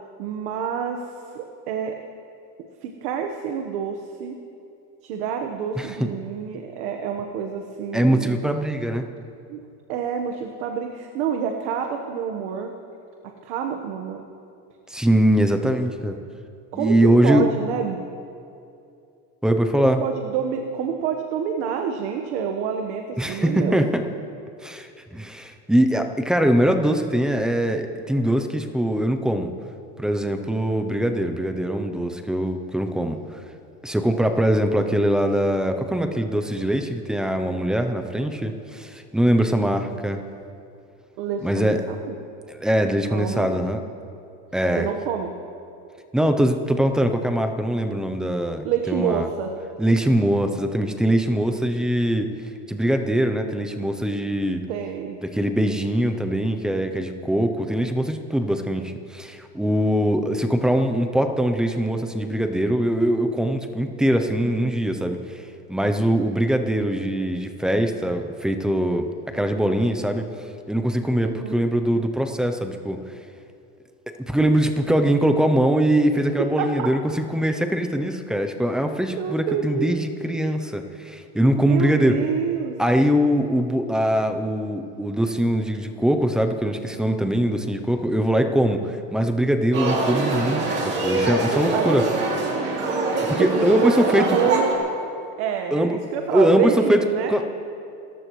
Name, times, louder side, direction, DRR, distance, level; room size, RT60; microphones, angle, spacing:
voice 1, 0.2-1.0 1.3-2.0 2.8-4.4 5.0-8.4 9.5-9.6 9.9-12.7 13.4-14.2 16.7-16.9 17.2-18.0 19.8-23.8 41.2-41.9 43.0-43.5 44.8-45.3 48.6-49.5 54.7-55.2 71.2-71.6 76.3-76.9 79.2-79.9 81.5-82.8 91.5-91.9 93.6-93.9 94.2-94.8 95.4-97.3, right 7 dB, 70° right, 4 dB, 1.2 m, -27 dB
voice 2, 5.7-6.1 7.9-9.0 14.9-16.2 16.7-17.4 19.4-20.0 23.2-24.0 24.6-29.5 30.0-33.4 33.8-40.2 41.4-41.8 42.6-43.8 44.5-44.9 46.1-49.3 49.8-52.3 52.7-54.6 55.3-65.4 65.7-70.3 70.7-73.0 74.3-82.2 82.8-92.0 93.3-94.5 95.7-96.0 96.3-97.4, right 1 dB, ahead, 6 dB, 0.5 m, -22 dB
sound 1, 89.7-94.8, right 2 dB, 30° right, 2.5 m, -24 dB
27.5 x 14.5 x 3.1 m, 2.6 s
cardioid pair, 170°, 33 cm